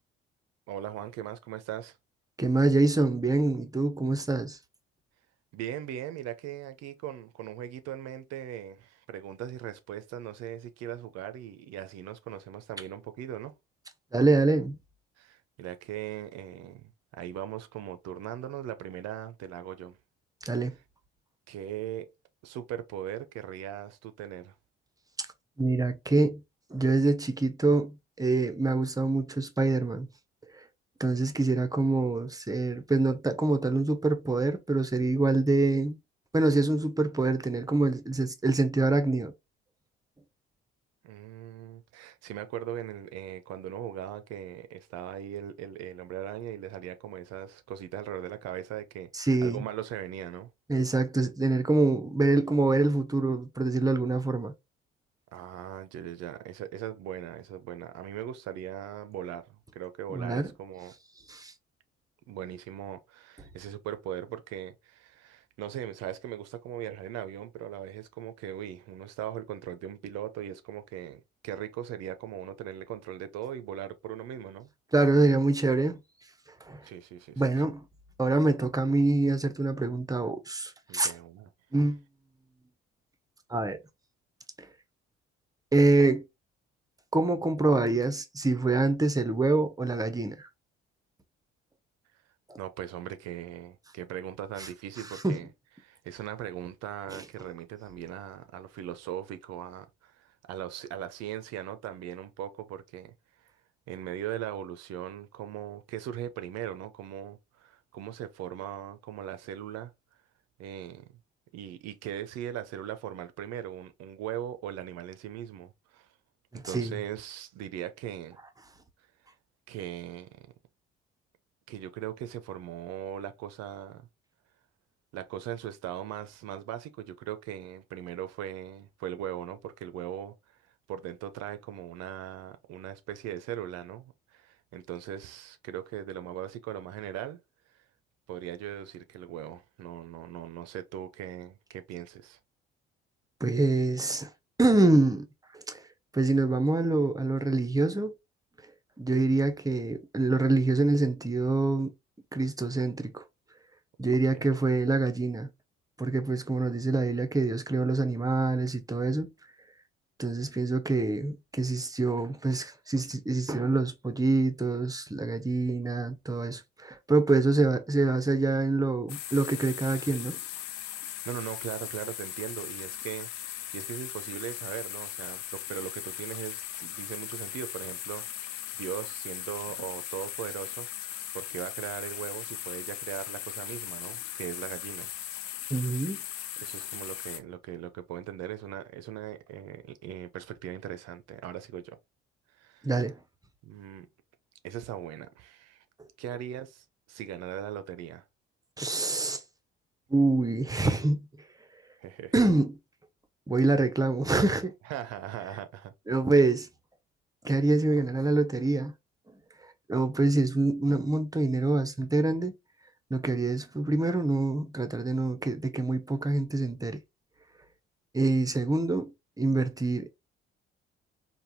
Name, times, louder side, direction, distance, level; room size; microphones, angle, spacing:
voice 1, 0.7-2.0 5.5-13.5 15.2-16.9 17.2-20.0 21.5-22.1 22.4-24.5 41.0-50.5 55.3-60.9 62.3-74.7 76.8-77.4 80.9-81.5 92.6-95.5 95.8-103.1 103.9-109.9 110.6-111.0 111.5-116.1 116.7-118.4 119.7-120.4 121.7-124.1 125.1-130.3 130.9-137.4 138.3-142.4 154.3-154.4 171.3-185.1 186.6-192.0 192.6-192.9 193.6-194.1 194.6-195.8 196.2-198.2 202.0-202.3 204.9-205.9, right 11 dB, 60° right, 0.6 m, -39 dB
voice 2, 2.4-4.6 14.1-14.8 20.5-20.7 25.6-26.4 26.7-30.1 30.5-30.7 31.0-36.0 36.3-39.3 49.1-49.6 50.7-54.5 60.1-60.5 61.3-61.5 74.9-76.0 76.7-76.8 77.4-77.8 78.2-81.1 81.7-82.0 83.5-83.8 85.7-86.2 87.1-90.5 94.6-94.7 95.2-95.4 97.1-97.2 116.5-116.9 143.4-144.3 144.6-145.3 145.7-145.8 146.1-148.1 149.0-151.9 152.3-153.2 154.0-155.5 156.0-159.3 160.2-170.4 185.7-186.2 192.8-193.2 198.8-199.4 200.1-201.3 202.3-202.8 203.5-204.7 206.1-206.7 207.4-208.9 209.9-212.5 213.1-217.0 218.1-219.1 219.4-220.1, right 2 dB, 10° right, 0.6 m, -26 dB
sound 1, 169.1-187.4, left 12 dB, 65° left, 0.5 m, -38 dB
3.3 x 2.1 x 2.6 m
hypercardioid pair, 50°, 30 cm